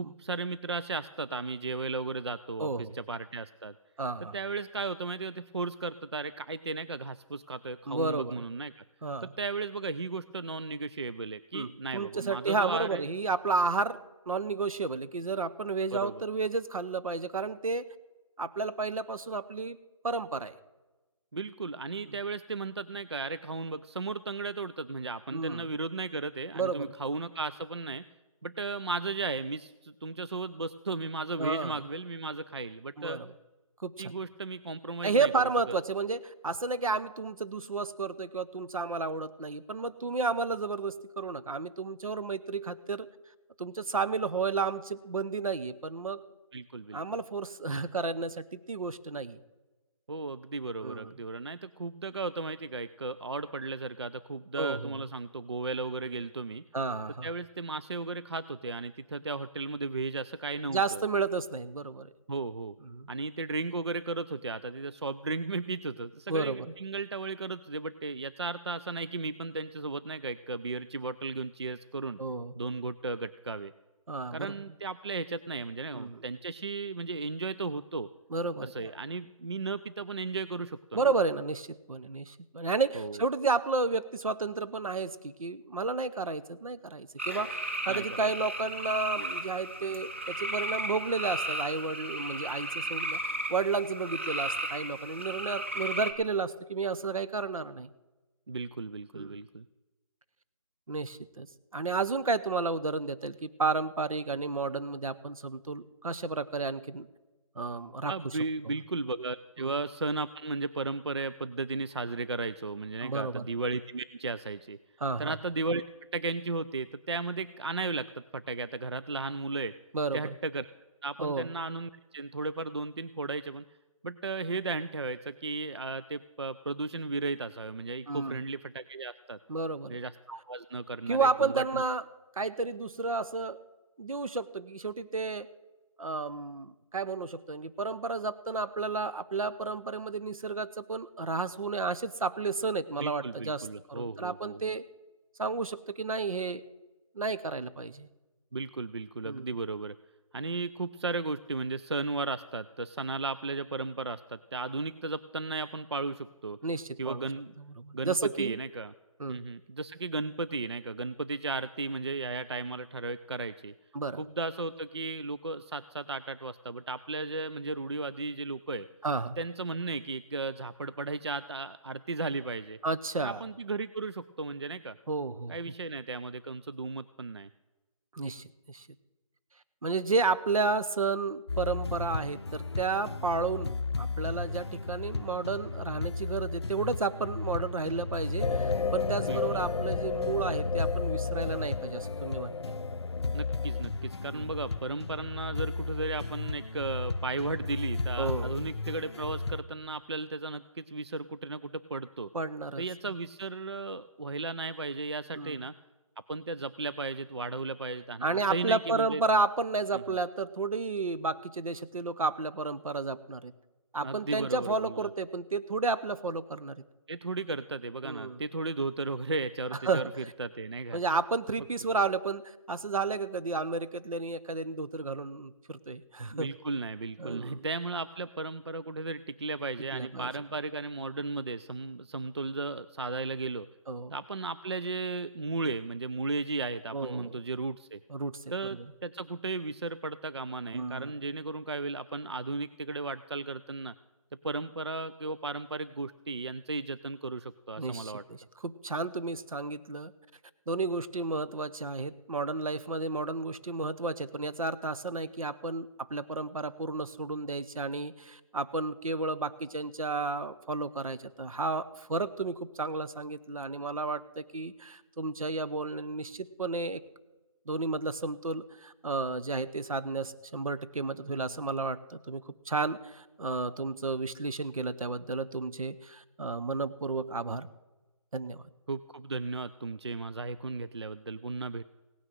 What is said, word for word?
खूप सारे मित्र असे असतात, आम्ही जेवायला वगैरे जातो, हो, हो. ऑफिसच्या पार्ट्या असतात. हां, तर हां. त्यावेळेस काय होतं माहिती आहे का, ते फोर्स करतात, "अरे काय ते नाही का घासपूस खातोय, खाऊन बघ" बरोबर. म्हणून नाही का. तर हां. त्यावेळेस बघा ही गोष्ट नॉन निगोशिएबल आहे, हं. की नाही बाबा तुमच्यासाठी माझा जो हां, आहार बरोबर आहे. आहे ही आपला आहार नॉन निगोशिएबल आहे, की जर आपण व्हेज आहोत, बरोबर. तर व्हेजच खाल्लं पाहिजे. कारण ते आपल्याला पहिल्यापासून आपली परंपरा आहे. बिलकुल आणि हं. त्यावेळेस ते म्हणतात नाही का, "अरे खाऊन बघ." समोर तंगड्या तोडतात म्हणजे आपण त्यांना हं. विरोध नाही करत आहे आणि तुम्ही बरोबर. खाऊ नका असं पण नाही. बट अ, माझं जे आहे, मी तुमच्यासोबत बसतो, मी माझं व्हेज हां. मागवेल, मी माझं खाईल. बट अ, बरोबर. खूप ती छान. गोष्ट मी कॉम्प्रोमाईज हे नाही फार करू शकत. महत्वाचं आहे. म्हणजे असं नाही, की आम्ही तुमचा दुस्वास करतोय किंवा तुमचं आम्हाला आवडत नाही. पण मग तुम्ही आम्हाला जबरदस्ती करू नका. आम्ही तुमच्यावर मैत्री खातीर तुमच्यात सामील व्हायला आमची बंदी नाहीये. पण मग बिलकुल, बिलकुल. आम्हाला फोर्स करण्यासाठी ती गोष्ट नाहीये. हो, अगदी बरोबर, हं. अगदी बरोबर. नाहीतर खूपदा काय होतं माहिती आहे का, एक अ, ऑड पडल्यासारखं. आता खूपदा हो, तुम्हाला हो. सांगतो गोव्याला वगैरे गेलो मी, हां, हां, तर हां. त्यावेळेस ते मासे वगैरे खात होते आणि तिथं त्या हॉटेलमध्ये व्हेज असं काही नव्हतं. जास्त मिळतच नाहीत. बरोबर आहे. हो, हो. हं. आणि ते ड्रिंक वगैरे करत होते. आता तिथे सॉफ्ट ड्रिंक मी पीत होतो. तर सगळे बरोबर आहे. टिंगल-टवाळी करत होते. बट याचा अर्थ असा नाही, की मी पण त्यांच्यासोबत नाही का एक बिअरची बॉटल घेऊन चीअर्स करून हो. दोन घोट गटकावे. हां, कारण बरोबर. ते आपल्या ह्याच्यात नाही म्हणजे नाही का हं. त्यांच्याशी म्हणजे एन्जॉय तर होतो बरोबर तसंही आहे. आणि मी न पिता पण एन्जॉय करू शकतो ना. बरोबर आहे ना, निश्चितपणे, निश्चितपणे आणि हो. शेवटी ते आपलं व्यक्ती स्वातंत्र्य पण आहेच की, की मला नाही करायचं, नाही करायचं किंवा नाही कदाचित काही करायचं. लोकांना जे आहेत ते त्याचे परिणाम भोगलेले असतात. आई-वडील म्हणजे आईचं सोडून द्या, वडिलांचं बघितलेलं असतं. काही लोकांनी निर्णय निर्धार केलेला असतो, की मी असं काही करणार नाही. बिलकुल, बिलकुल, हं. बिलकुल. निश्चितच. आणि अजून काय तुम्हाला उदाहरण देता येईल, की पारंपरिक आणि मॉडर्नमध्ये आपण समतोल कशाप्रकारे आणखीन अ, हां, राखू बि शकतो? बिलकुल बघा, हं. जेव्हा सण आपण म्हणजे परंपरे पद्धतीने साजरे करायचो, म्हणजे नाही का, आता बरोबर. दिवाळी दिव्यांची असायची. हां, तर हां. आता दिवाळी फटाक्यांची होते, तर त्यामध्ये आणावे लागतात फटाके. आता घरात लहान मुलं आहे, ते बरोबर आहे. हट्ट करतात. तर आपण हो. त्यांना आणून द्यायचे आणि थोडेफार दोन तीन फोडायचे पण. बट हे ध्यान ठेवायचं, की अ, ते प प्रदूषण विरहित असावे, म्हणजे इको हं. फ्रेंडली फटाके जे असतात, बरोबर म्हणजे आहे. जास्त आवाज न किंवा करणारे, आपण गोंगाट न त्यांना काहीतरी दुसरं असं देऊ शकतो, की शेवटी ते अं, काय म्हणू शकतो, की परंपरा जपताना आपल्याला आपल्या परंपरेमध्ये निसर्गाचा पण ऱ्हास होऊ नये असेच आपले सण आहेत मला बिलकुल, वाटतं जास्त बिलकुल. करून. हो, तर हो, आपण हो, ते हो. सांगू शकतो, की नाही हे नाही करायला पाहिजे. बिलकुल, बिलकुल. हं. अगदी बरोबर आहे. आणि खूप साऱ्या गोष्टी म्हणजे सणवार असतात, तर सणाला आपल्या ज्या परंपरा असतात, त्या आधुनिकता जपतानाही आपण पाळू शकतो निश्चित किंवा पाळू गण शकतो. बरोबर. जसं गणपती की आहे नाही का हं. हं, हं. जसं की गणपती आहे नाही का, गणपतीची आरती म्हणजे ह्या-ह्या टायमाला ठराविक करायची. बरं. खूपदा असं होतं, की लोकं सात सात, आठ आठ वाजता बट आपल्या जे म्हणजे रूढीवादी जे लोकं आहे, हां, तर हां. त्यांचं म्हणणं आहे, की एक अ, झापड पडायच्या आत आ आरती झाली पाहिजे. तर अच्छा. आपण ती घरी करू शकतो म्हणजे नाही का, हो, हो, काही हो. विषय नाही त्यामध्ये, कोणचं दुमत पण नाही. निश्चित, निश्चित. म्हणजे जे आपल्या सण परंपरा आहेत, तर त्या पाळून आपल्याला ज्या ठिकाणी मॉडर्न राहण्याची गरज आहे, तेवढंच आपण मॉडर्न राहिलं पाहिजे. पण हं, त्याचबरोबर हं. आपलं जे मूळ आहे, ते आपण विसरायला नाही पाहिजे, असं तुम्ही म्हणताय. नक्कीच, नक्कीच. कारण बघा परंपरांना जर कुठेतरी आपण एक अ, पायवाट दिली, तर हो, हो. आधुनिकतेकडे प्रवास करताना आपल्याला त्याचा नक्कीच विसर कुठे ना कुठे पडतो. तर पडणारच याचा आहे. विसर अ, व्हायला नाही पाहिजे यासाठी हं. ना, आपण त्या जपल्या पाहिजेत, वाढवल्या पाहिजेत आणि आणि असंही आपल्या नाही की म्हणजे परंपरा आपण नाही हं, हं. जपल्या, तर थोडी बाकीच्या देशातले लोकं आपल्या परंपरा जपणार आहेत. आपण अगदी त्यांच्या बरोबर फॉलो बोललात. करतोय, पण ते थोडे आपल्या फॉलो करणार आहेत. ते थोडी करतात आहे बघा ना, हं. ते थोडी धोतर वगैरे याच्यावर त्याच्यावर फिरतात आहे नाही का? म्हणजे आपण थ्री मग पीसवर आलोय, पण असं झालंय का कधी अमेरिकेतल्यानी एखाद्याने धोतर घालून फिरतोय? बिलकुल नाही, बिलकुल नाही. हं, त्यामुळे आपल्या परंपरा कुठेतरी टिकल्या पाहिजे टिकल्या आणि पाहिजेत. पारंपरिक आणि मॉडर्नमध्ये सम समतोल जर साधायला गेलो, तर हो, आपण आपल्या जे मूळ आहे, म्हणजे मुळे जी आहेत, आपण म्हणतो हो. जे रूट्स आहे, रूट्स आहेत. तर बरोबर. त्याचा कुठेही विसर पडता कामा नये. हं. कारण जेणेकरून काय होईल, आपण आधुनिकतेकडे वाटचाल करताना त्या परंपरा किंवा पारंपरिक गोष्टी यांचंही जतन करू शकतो, असं मला निश्चित, वाटतं. निश्चित. खूप छान तुम्ही सांगितलं. दोन्ही गोष्टी महत्त्वाच्या आहेत. मॉडर्न लाईफमध्ये मॉडर्न गोष्टी महत्त्वाच्या आहेत. पण याचा अर्थ असा नाही, की आपण आपल्या परंपरा पूर्ण सोडून द्यायच्या आणि आपण केवळ बाकीच्यांच्या फॉलो करायच्या. तर हा फरक तुम्ही खूप चांगला सांगितला आणि मला वाटतं, की तुमच्या या बोलण्याने निश्चितपणे एक दोन्हीमधला समतोल अ, जे आहे ते साधण्यास शंभर टक्के मदत होईल असं मला वाटतं. तुम्ही खूप छान अ, तुमचं विश्लेषण केलं त्याबद्दल तुमचे अ, मनःपूर्वक आभार. धन्यवाद. खूप खूप धन्यवाद तुमचे माझं ऐकून घेतल्याबद्दल. पुन्हा भेटू.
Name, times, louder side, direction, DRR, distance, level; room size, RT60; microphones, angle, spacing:
voice 1, 0.0-3.8 4.2-8.7 9.2-13.0 15.9-16.2 21.3-28.0 28.4-33.2 34.0-35.3 46.5-47.0 50.1-56.6 57.2-61.0 62.3-62.8 63.1-72.2 72.6-73.7 74.3-78.1 78.6-81.1 82.9-83.2 87.9-88.3 98.5-99.6 108.1-114.8 115.2-115.8 116.1-119.7 120.1-120.7 121.0-123.6 124.0-129.4 129.9-131.8 143.0-144.6 148.5-149.9 150.3-156.6 157.0-157.5 157.9-158.9 159.3-163.7 164.2-168.9 169.4-172.8 173.2-175.0 175.5-177.5 189.3-189.6 193.3-202.3 202.8-205.7 206.2-209.2 209.9-210.0 214.0-215.1 217.1-221.0 226.3-233.7 234.1-238.0 238.5-243.9 244.4-248.2 278.9-281.8, right 3 dB, 50° right, 14 dB, 0.4 m, -35 dB
voice 2, 2.6-3.0 4.0-4.3 7.9-8.4 9.0-9.3 11.5-14.0 14.3-17.8 18.4-19.8 20.0-20.5 25.3-25.7 26.5-26.9 31.4-31.7 33.0-33.3 33.8-34.1 35.0-43.1 43.6-46.2 46.9-49.4 50.8-51.1 54.6-54.9 56.7-57.3 60.7-62.1 62.8-63.1 66.3-66.7 72.2-72.5 74.1-74.5 75.9-76.2 78.3-78.9 80.9-97.9 99.1-99.4 100.9-101.5 101.7-107.1 107.6-108.1 109.6-109.7 113.0-113.5 115.0-115.3 119.9-120.3 121.2-121.5 128.1-128.4 129.5-130.0 131.1-132.0 132.4-133.6 134.0-135.5 136.0-144.8 145.4-146.6 147.1-148.1 149.2-149.5 156.6-157.3 157.6-158.6 159.2-159.4 163.9-164.2 169.0-169.4 172.8-173.4 175.1-175.6 178.1-178.9 179.8-183.7 184.0-192.5 194.3-194.5 198.2-198.6 202.3-202.8 205.3-205.6 208.2-213.5 213.9-216.8 218.0-218.4 219.9-220.0 220.9-226.5 227.2-227.6 229.9-230.3 233.9-234.2 236.9-237.4 238.1-238.4 238.7-238.9 240.7-241.1 247.8-250.1 250.7-267.0 267.7-277.7 278.3-278.7, right 4 dB, 75° right, 13 dB, 0.9 m, -32 dB
sound 1, 87.2-96.1, right 1 dB, 20° right, 0.9 m, -35 dB
sound 2, 181.5-199.6, left 3 dB, 45° left, 0.6 m, -34 dB
sound 3, 188.4-193.8, left 5 dB, 85° left, 0.8 m, -33 dB
17.0 x 6.3 x 8.9 m, 1.1 s
figure-of-eight pair, 180°, 18 cm